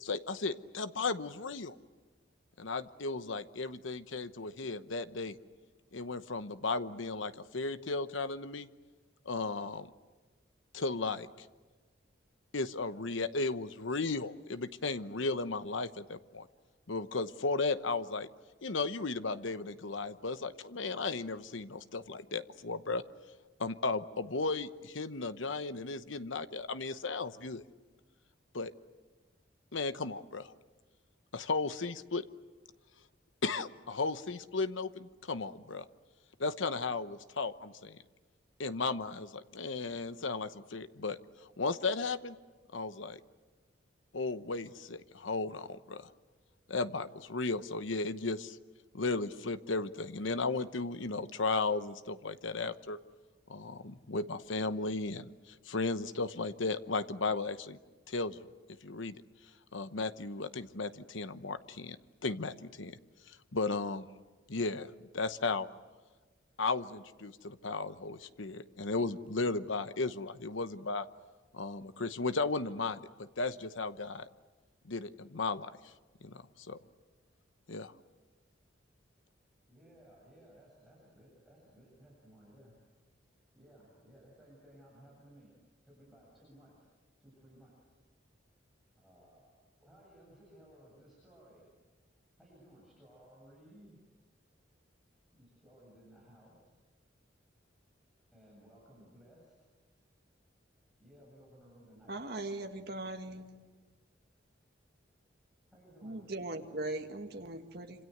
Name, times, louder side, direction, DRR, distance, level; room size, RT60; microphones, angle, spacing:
voice 1, 0.0-1.7 2.6-5.4 5.9-8.7 9.2-9.9 10.7-11.5 12.5-16.5 16.9-18.3 18.6-23.0 23.6-27.6 28.5-28.7 29.7-30.5 31.3-32.2 33.4-35.9 36.4-38.0 38.6-42.4 42.7-43.2 44.1-46.1 46.7-48.6 48.9-53.0 53.5-57.8 58.1-58.4 58.8-59.2 59.7-62.0 62.2-63.0 63.3-64.1 64.5-65.7 66.6-71.1 71.5-74.3 74.8-75.9 76.2-76.8 77.7-77.9, left 3 dB, 85° left, 12 dB, 1.0 m, -35 dB
voice 2, 79.7-82.8 83.5-86.9 87.2-87.9 88.9-89.5 89.8-91.7 92.4-94.0 95.3-96.7 98.3-99.7 101.0-102.2 105.7-106.8, equal, ahead, -5 dB, 7.4 m, -59 dB
voice 3, 102.1-103.5 106.0-108.0, right 2 dB, 55° right, 5 dB, 1.9 m, -39 dB
27.0 x 26.5 x 8.0 m, 1.3 s
head